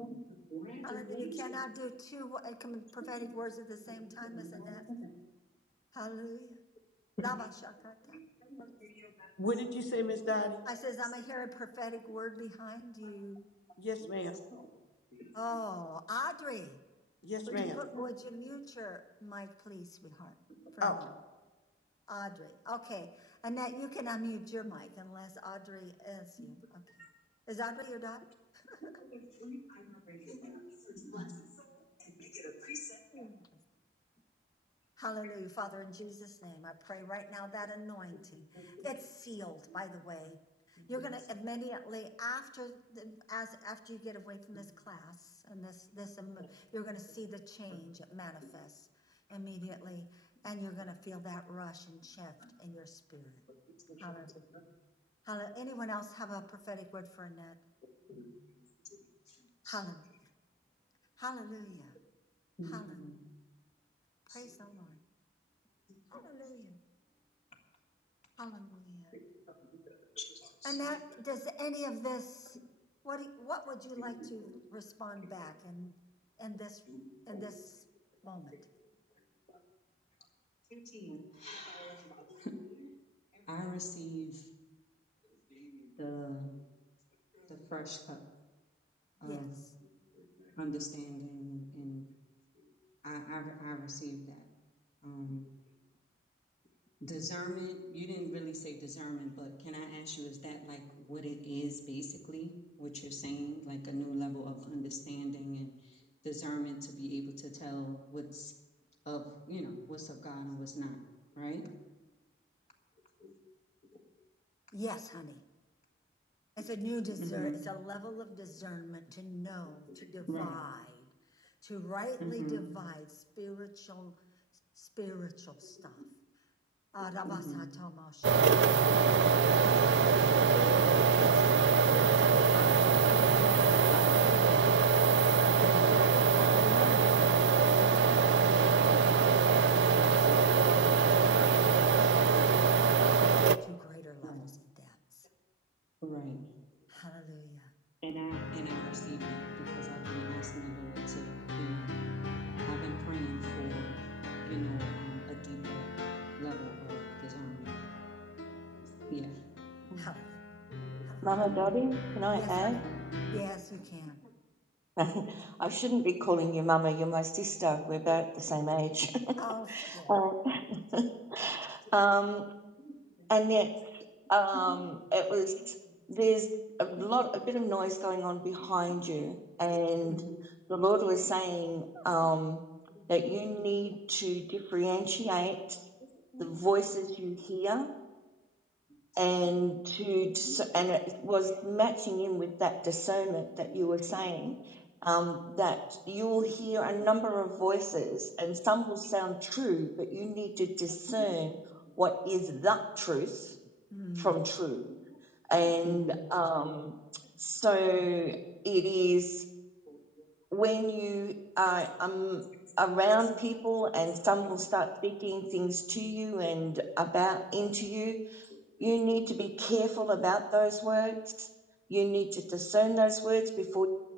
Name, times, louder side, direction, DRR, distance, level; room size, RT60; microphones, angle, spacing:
voice 1, 0.0-1.6 3.0-3.3 3.9-5.1 8.0-9.3 13.0-13.1 14.0-14.1 14.5-14.7 15.1-15.6 17.5-18.1 20.5-20.7 26.4-26.5 26.9-27.1 28.8-33.3 38.5-38.9 39.7-39.8 40.8-40.9 46.4-46.5 47.1-47.2 47.7-47.8 48.4-48.5 49.7-49.8 52.4-52.5 53.5-53.6 53.9-54.6 57.8-58.3 58.6-59.0 59.3-59.8 62.6-63.2 64.3-64.8 65.9-66.0 69.1-70.9 74.0-74.6 75.2-75.3 76.9-77.5 77.7-77.8 78.2-78.6 79.2-79.6 80.7-82.9 83.3-84.5 85.3-86.7 87.3-88.2 89.2-89.5 89.8-92.1 92.5-92.7 93.0-94.5 95.0-95.5 97.0-108.5 109.1-111.0 111.3-111.6 113.2-113.3 113.9-114.1 116.6-116.7 117.2-117.6 119.6-120.0 120.3-120.6 122.2-122.6 125.6-126.1 127.2-127.6 130.8-131.2 135.5-136.0 144.2-144.4 146.0-146.4 148.0-151.9 152.5-155.9 156.4-157.7 158.7-159.5 160.7-161.7 163.2-163.4 164.0-164.3 165.2-165.4 166.1-166.2 167.9-168.2 170.4-170.5 171.9-172.0 172.8-173.7 174.5-175.0 175.6-176.0 178.9-179.3 180.0-180.3 182.9-183.0 183.8-184.0 185.1-185.3 186.0-186.7 187.1-187.5 189.1-189.6 190.0-190.7 191.8-191.9 193.3-193.8 194.1-194.3 196.6-196.7 197.0-197.1 201.1-202.0 204.9-205.2 205.8-206.2 207.2-207.4 209.9-210.3 214.2-214.3 218.5-218.9, right 1 dB, 40° left, 3 dB, 1.8 m, -44 dB
voice 2, 0.8-4.8 5.9-6.6 7.2-8.2 10.7-13.5 15.3-16.8 17.5-20.3 20.7-21.1 22.1-26.8 27.5-28.2 28.5-28.8 33.1-33.5 35.0-40.4 40.7-53.4 54.0-54.5 55.2-57.5 59.7-60.0 61.2-62.0 62.7-62.9 64.3-65.0 66.1-66.8 68.4-69.1 70.6-72.6 73.0-75.9 76.4-76.8 77.3-77.5 78.2-78.5 89.2-89.4 114.7-115.4 116.6-124.1 124.8-126.0 126.9-129.0 129.6-129.8 130.1-131.5 131.9-134.8 136.3-144.3 144.8-145.3 146.9-147.7 160.0-160.4 161.0-161.2 162.3-162.8 163.3-164.2 169.4-170.2 203.9-204.4 205.6-205.9, left 1 dB, 20° left, 10 dB, 0.7 m, -44 dB
voice 3, 9.4-10.6 13.8-14.3 17.2-17.8 20.8-21.0, left 2 dB, 70° left, 8 dB, 1.3 m, -34 dB
sound 1, 128.2-143.6, right 5 dB, 70° right, 0.4 m, -24 dB
sound 2, 148.3-163.4, left 3 dB, 90° left, 0.7 m, -41 dB
voice 4, 161.2-162.7 165.0-169.3 169.7-172.4 173.3-174.0 174.3-175.7 176.1-176.5 176.8-180.1 180.7-182.6 183.1-185.8 186.4-187.9 189.2-195.8 196.1-201.6 202.0-203.6 204.2-204.9 205.5-207.0 207.4-208.4 208.6-209.4 210.5-212.4 212.8-218.5 218.8-221.5 221.9-223.9, right 1 dB, 15° right, 7 dB, 0.9 m, -30 dB
13.0 x 7.1 x 9.6 m, 1.2 s
head